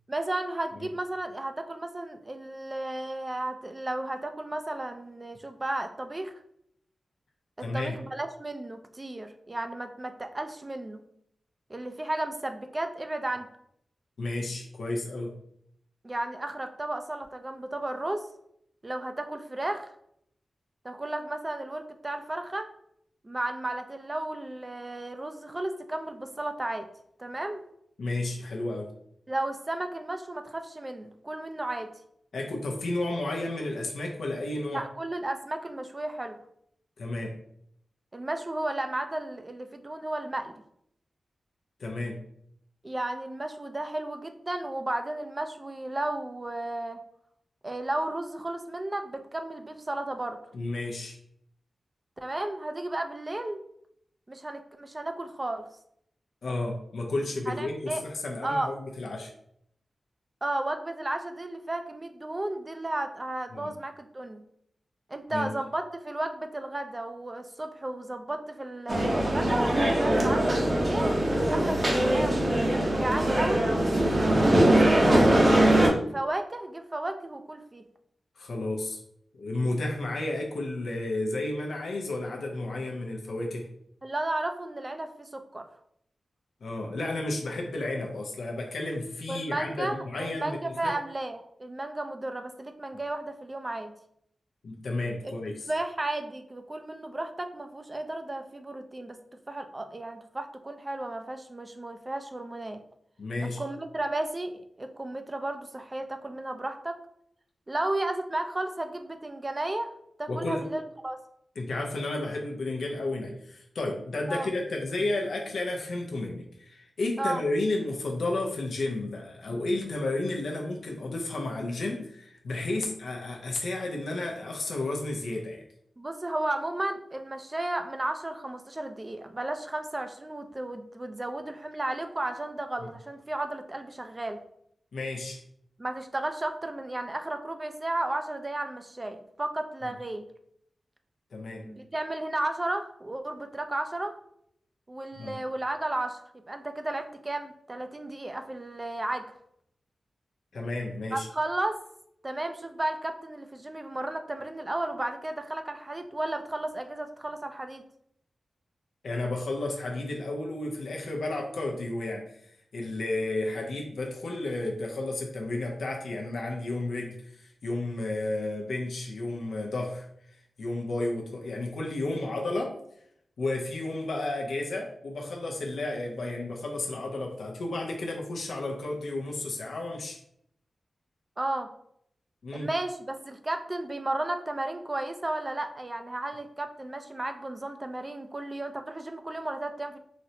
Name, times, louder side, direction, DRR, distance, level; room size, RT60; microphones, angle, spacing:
voice 1, 0.1-6.4 7.7-11.0 11.7-13.5 16.0-18.3 18.8-19.9 20.8-22.7 23.2-26.9 27.2-27.6 29.3-31.9 34.7-36.4 38.1-40.5 42.8-47.0 47.6-50.4 52.2-53.6 54.3-55.6 57.5-58.0 58.4-58.7 60.4-64.4 65.1-71.1 71.5-73.7 74.3-77.8 84.0-85.7 89.3-93.9 95.2-95.3 95.7-99.2 99.5-102.8 103.6-107.0 107.7-109.9 110.2-111.2 114.3-114.5 117.2-117.4 122.7-122.9 126.0-134.4 135.8-140.3 141.6-144.2 144.9-149.3 151.1-151.8 152.2-157.8 181.4-181.7 182.5-190.0, right 2 dB, 30° right, 7 dB, 0.4 m, -33 dB
voice 2, 7.6-8.0 14.2-15.4 28.0-28.9 32.3-34.8 37.0-37.4 41.8-42.2 50.5-51.2 56.4-59.3 63.5-63.7 65.3-65.5 74.3-74.6 78.4-79.0 79.3-83.7 86.6-90.9 94.6-95.7 103.2-103.6 110.3-110.7 111.6-125.6 132.8-132.9 134.9-135.4 141.3-141.7 145.2-145.4 150.5-151.3 159.0-162.4 162.7-170.1 170.6-172.8 173.4-180.2 182.4-182.7, left 2 dB, 85° left, 0 dB, 0.5 m, -32 dB
sound 1, 68.9-75.9, right 1 dB, 45° right, 0.8 m, -22 dB
4.0 x 2.0 x 2.7 m, 0.71 s
cardioid pair, 70°, 0 cm